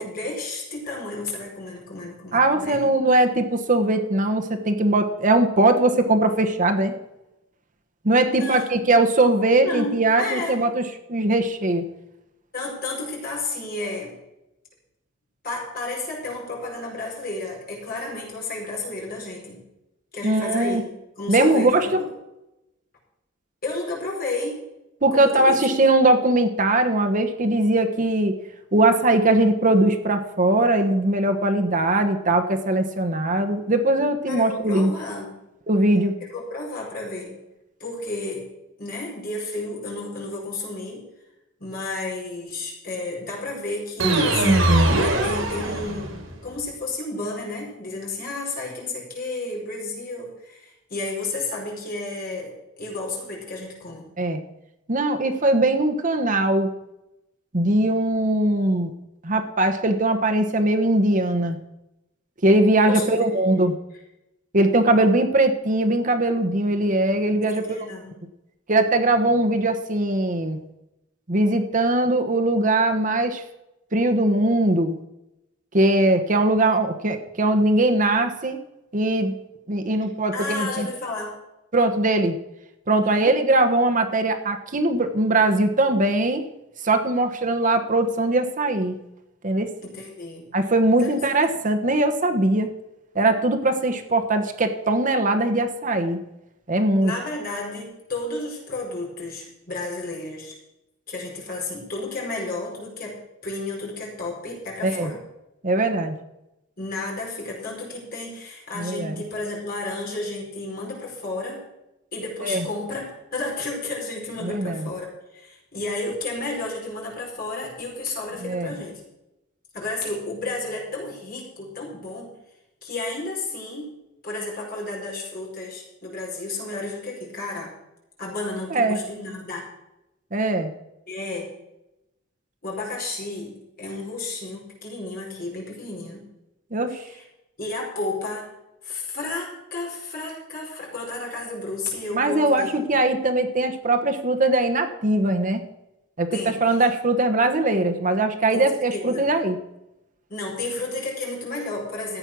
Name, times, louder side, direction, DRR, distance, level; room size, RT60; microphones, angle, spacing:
voice 1, 0.0-2.9 8.3-8.9 9.6-10.6 12.5-14.2 15.4-19.6 20.1-22.1 23.6-24.6 25.1-25.7 34.3-35.4 36.2-37.3 37.8-38.4 38.8-41.0 41.6-46.2 46.4-54.1 62.9-63.1 67.5-68.1 80.3-81.3 83.0-83.3 89.8-90.4 91.0-91.2 97.0-100.6 101.1-105.2 106.8-111.6 112.1-115.1 115.3-119.0 119.7-122.3 122.8-123.9 124.2-127.7 128.2-129.6 131.1-131.5 132.6-136.3 137.0-137.2 137.6-138.5 138.8-142.8 146.3-146.9 148.5-149.3 150.3-152.2, left 2 dB, 45° left, -2 dB, 5.0 m, -32 dB
voice 2, 2.3-7.0 8.0-10.8 11.1-11.9 20.2-20.8 21.3-22.0 25.0-28.3 28.7-34.9 35.7-36.1 54.2-54.4 54.9-56.7 57.5-58.9 59.2-61.6 62.4-63.7 64.5-67.9 68.7-70.6 71.3-73.4 73.9-75.0 75.7-78.6 78.9-79.3 79.7-80.9 81.7-82.4 82.9-86.4 86.8-89.0 89.4-89.7 90.5-92.7 93.1-96.2 96.7-97.1 104.8-105.1 105.6-106.2 108.8-109.1 112.4-112.7 114.4-114.9 118.4-118.7 128.7-129.0 130.3-130.7 136.7-137.0 142.1-145.6 146.2-149.6, right 2 dB, 40° right, 6 dB, 1.2 m, -20 dB
sound 1, 44.0-46.3, right 1 dB, 80° right, 3.9 m, -20 dB
14.0 x 8.7 x 6.2 m, 0.90 s
head